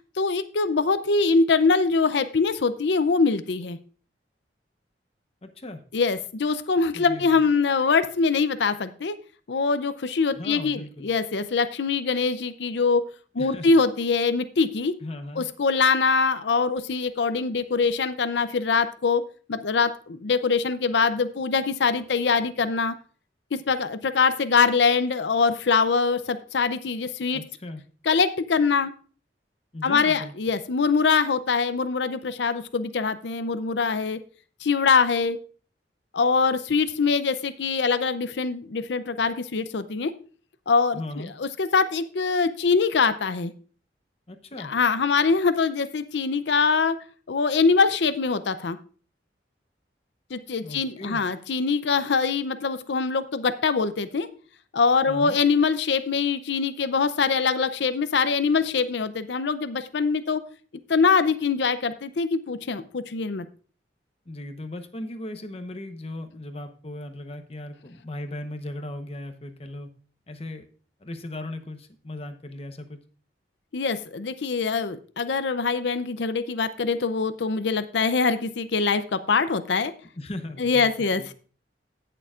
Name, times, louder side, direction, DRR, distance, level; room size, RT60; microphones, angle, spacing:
voice 1, 0.2-3.8 5.9-9.2 9.5-13.0 13.3-14.9 15.4-19.2 19.5-22.9 23.5-27.4 28.1-28.9 29.8-34.2 34.6-35.4 36.1-40.1 40.7-43.5 44.6-47.0 47.3-48.8 50.3-54.3 54.7-60.4 60.9-63.5 73.7-79.9 80.6-81.3, left 4 dB, 75° left, 12 dB, 0.6 m, -23 dB
voice 2, 5.4-5.8 6.9-7.4 10.3-11.1 13.4-13.8 15.0-15.5 27.3-27.8 29.7-30.3 40.9-41.3 44.3-44.7 50.6-51.2 55.1-55.4 64.3-69.9 70.3-70.6 71.0-73.0 80.2-81.3, left 1 dB, 35° left, 8 dB, 0.9 m, -37 dB
18.5 x 6.8 x 2.4 m, 0.40 s
head